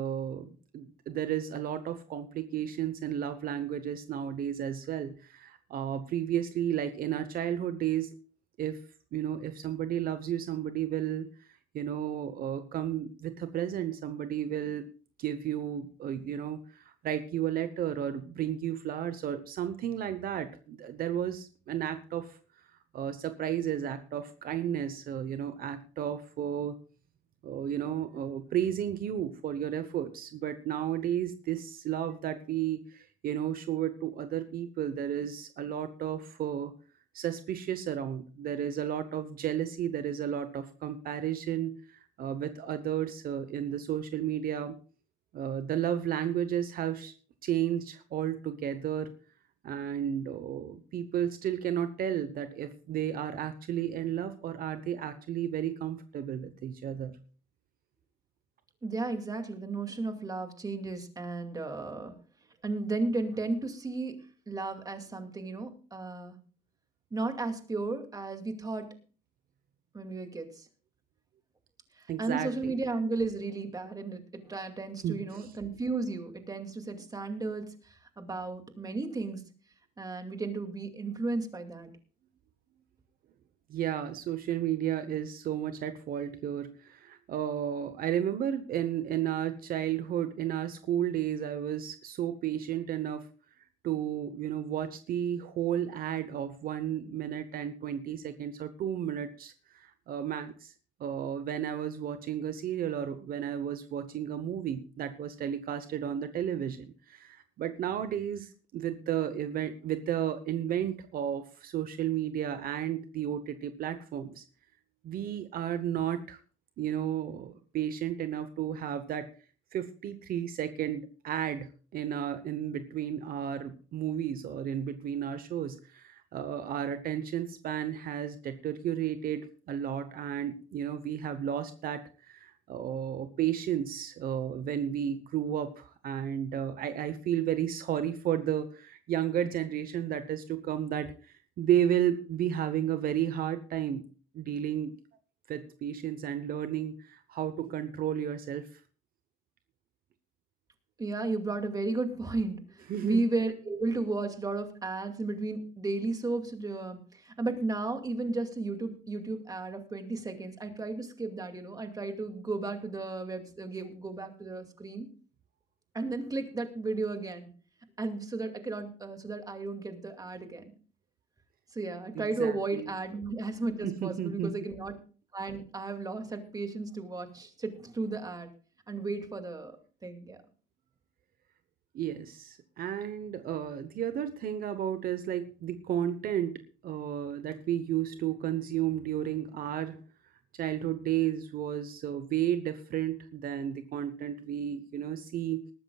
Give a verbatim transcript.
There is a lot of complications in love languages nowadays as well. Uh, previously, like in our childhood days, if you know if somebody loves you, somebody will you know uh, come with a present, somebody will give you uh, you know write you a letter or bring you flowers or something like that. Th- there was an act of uh, surprises, act of kindness, uh, you know act of uh, uh, you know uh, praising you for your efforts. But nowadays, this love that we you know show it to other people, there is a lot of uh, suspicious around, there is a lot of jealousy, there is a lot of comparison uh, with others uh, in the social media. Uh, the love languages have sh- changed altogether, and uh, people still cannot tell that if they are actually in love or are they actually very comfortable with each other. Yeah, exactly. The notion of love changes, and uh, and then you tend to see love as something, you know, uh, not as pure as we thought when we were kids. And the social Exactly. media angle is really bad, and it, it uh, tends to, you know, confuse you. It tends to set standards about many things, and we tend to be influenced by that. Yeah, social media is so much at fault here. Uh, I remember in in our childhood, in our school days, I was so patient enough to you know watch the whole ad of one minute and twenty seconds or two minutes uh, max. Uh, when I was watching a serial or when I was watching a movie that was telecasted on the television. But nowadays, with the event with the invent of social media and the O T T platforms, we are not you know patient enough to have that fifty-three second ad in our in between our movies or in between our shows. Uh, our attention span has deteriorated a lot, and you know we have lost that uh, patience uh, when we grew up. And uh, I, I feel very sorry for the younger generation that is to come, that they will be having a very hard time dealing with patience and learning how to control yourself. Yeah, you brought a very good point. We were able to watch a lot of ads in between daily soaps, uh, but now even just a YouTube YouTube ad of twenty seconds, I try to skip that. You know, I try to go back to the web, uh, ga- go back to the screen, and then click that video again, and so that I cannot, uh, so that I don't get the ad again. So yeah, I try to avoid Exactly. ad as much as possible because I cannot, and I have lost that patience to watch, sit through the ad and wait for the thing. Yeah. Yes, and uh, the other thing about is like the content uh, that we used to consume during our childhood days was uh, way different than the content we you know see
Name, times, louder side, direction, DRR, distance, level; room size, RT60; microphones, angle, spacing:
voice 1, 0.0-8.2 8.6-8.8 9.1-11.5 11.7-14.8 15.2-22.4 22.9-26.7 27.4-36.7 37.1-44.8 45.3-47.1 47.4-49.1 49.6-57.2 72.1-72.7 75.0-75.5 83.7-93.3 93.8-100.7 101.0-114.4 115.0-116.4 116.8-119.3 119.7-144.0 144.3-144.9 145.5-148.7 152.9-153.2 172.1-172.9 173.8-174.6 181.9-190.0 190.6-195.7, right 10 dB, 60° right, 10 dB, 1.0 m, -33 dB
voice 2, 58.8-62.1 62.6-64.2 64.5-66.4 67.1-68.9 69.9-70.7 72.0-79.5 80.0-81.9 151.0-165.1 165.9-167.5 168.0-170.6 171.7-174.9 175.3-178.5 178.9-179.8 180.0-180.4, right 3 dB, 20° right, 6 dB, 2.3 m, -34 dB
20.0 x 13.5 x 2.4 m, 0.38 s
cardioid pair, 110°, 17 cm